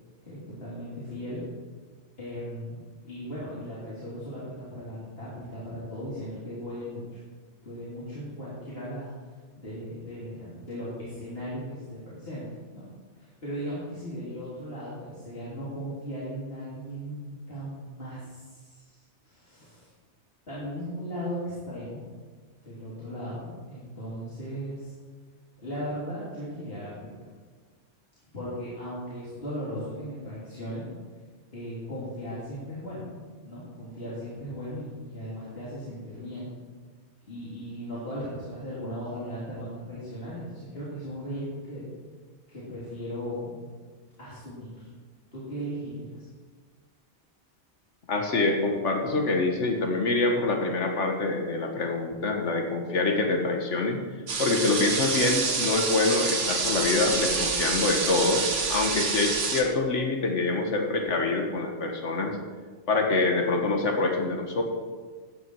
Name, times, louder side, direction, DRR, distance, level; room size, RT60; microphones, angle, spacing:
voice 1, 0.2-1.4 2.2-7.0 7.6-9.1 9.6-12.8 13.2-19.0 19.2-19.9 20.5-22.0 22.6-24.9 25.6-27.3 28.3-30.9 31.5-33.1 33.4-36.5 37.3-41.9 42.5-43.7 44.2-44.9 45.3-46.3, equal, 55° left, -10 dB, 3.4 m, -37 dB
voice 2, 48.1-54.0 54.4-62.4 62.9-64.6, left 3 dB, 85° left, 3 dB, 1.8 m, -25 dB
sound 1, 54.3-59.6, right 4 dB, 85° right, 1.6 m, -27 dB
14.5 x 9.2 x 4.7 m, 1.5 s
omnidirectional pair, 1.2 m